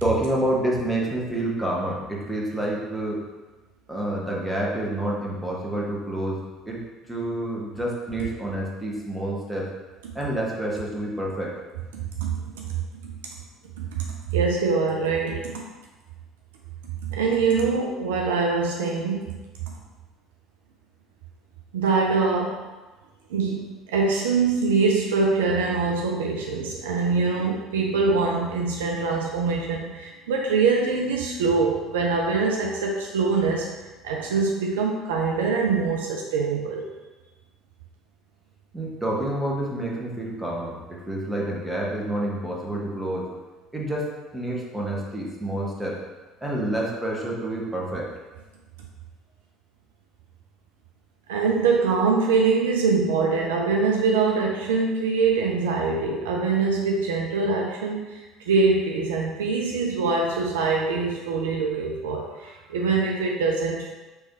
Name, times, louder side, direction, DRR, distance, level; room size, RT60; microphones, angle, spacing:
voice 1, 0.0-3.2 3.9-9.7 10.1-11.6 38.7-43.3 43.7-46.0 46.4-48.1, right 1 dB, 10° right, -3 dB, 1.2 m, -28 dB
voice 2, 12.2-12.7 13.8-14.0 14.3-15.7 17.0-19.4 21.7-22.6 23.3-33.7 34.0-36.8 51.3-63.9, right 4 dB, 75° right, 0 dB, 0.5 m, -24 dB
3.5 x 3.2 x 4.0 m, 1.2 s
figure-of-eight pair, 60°, 0 cm